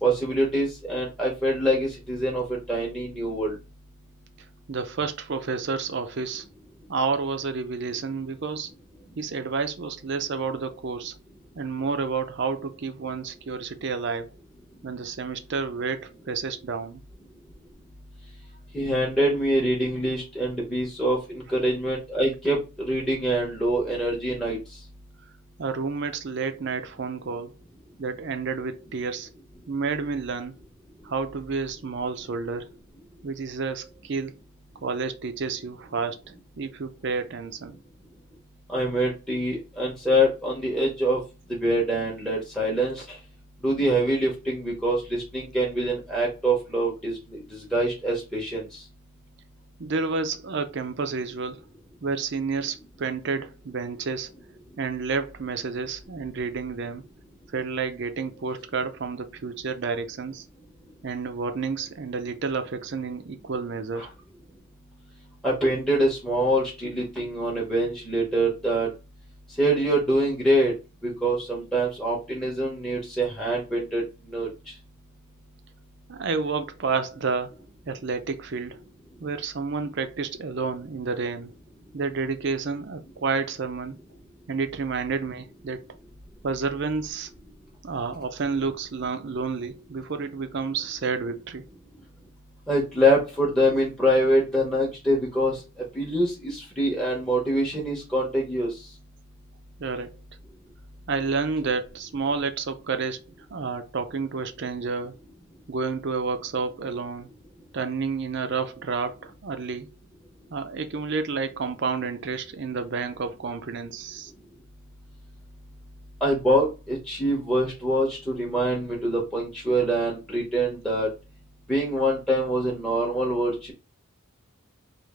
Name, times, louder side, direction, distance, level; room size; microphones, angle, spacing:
voice 1, 0.0-3.6 18.7-24.6 38.7-41.2 41.6-43.2 43.6-48.8 63.9-64.0 65.4-68.9 69.6-70.7 71.0-74.0 74.3-74.5 92.7-95.6 95.9-98.7 116.2-121.1 121.7-123.7, right 1 dB, 5° left, 0.8 m, -25 dB
voice 2, 4.7-6.5 6.9-8.7 9.2-11.1 11.6-14.3 14.8-17.0 25.6-27.5 28.0-29.3 29.7-30.5 31.0-32.7 33.2-34.3 34.8-36.2 36.6-37.8 49.8-51.6 52.0-54.3 54.8-57.0 57.5-60.4 61.0-64.1 76.1-77.6 77.9-78.8 79.2-81.5 81.9-84.0 84.5-85.8 86.4-87.3 87.8-91.6 99.8-100.1 101.1-103.2 103.5-105.2 105.7-107.3 107.7-109.9 110.5-114.3, right 4 dB, 50° right, 0.5 m, -30 dB
3.2 x 2.5 x 3.5 m
head